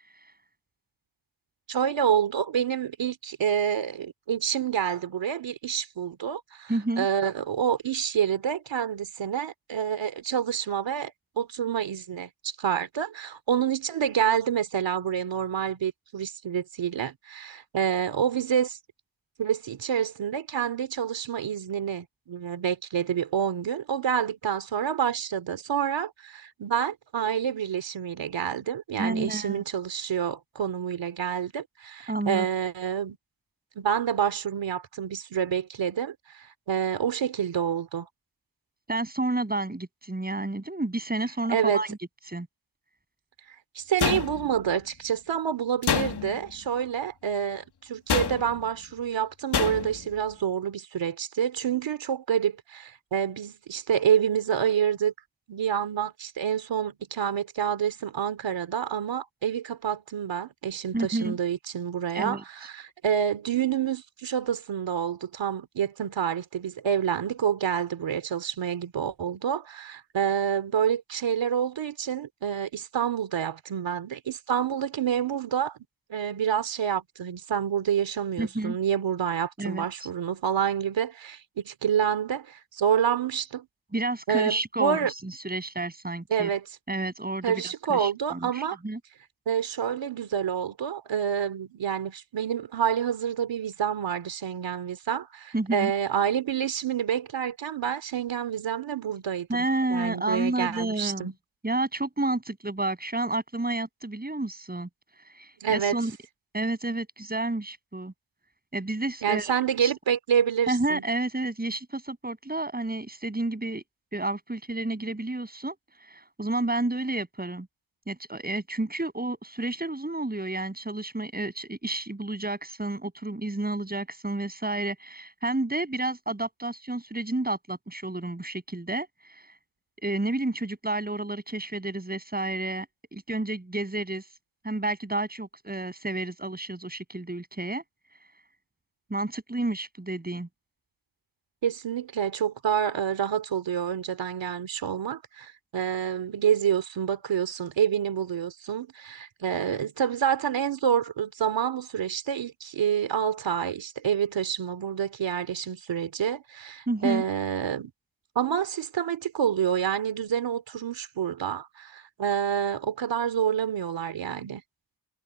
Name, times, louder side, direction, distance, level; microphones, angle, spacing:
voice 1, 1.7-6.7 7.0-18.8 19.4-33.2 33.8-38.1 41.5-41.8 43.7-55.1 55.5-75.8 76.1-83.7 84.3-85.1 86.3-86.7 87.4-88.8 89.5-101.3 105.6-105.9 109.2-111.0 141.6-157.9 158.3-164.6, right 8 dB, 85° right, 2.6 m, -28 dB
voice 2, 6.7-7.1 29.0-29.6 32.1-32.5 38.9-42.0 42.3-42.5 60.9-61.4 62.1-62.4 78.4-78.8 79.6-80.1 83.9-85.0 85.2-86.5 86.9-87.6 87.9-89.0 95.5-95.9 99.5-101.3 101.6-104.9 105.4-106.1 106.5-108.1 108.7-109.9 110.7-113.8 114.1-115.8 116.0-117.7 118.1-129.4 130.0-132.9 133.1-134.2 134.6-137.8 139.1-140.5 156.9-157.2, right 2 dB, 20° right, 7.9 m, -30 dB
sound 1, 44.0-44.7 45.8-46.5 48.1-48.7 49.5-50.1, left 7 dB, 60° left, 1.8 m, -27 dB
cardioid pair, 60°, 44 cm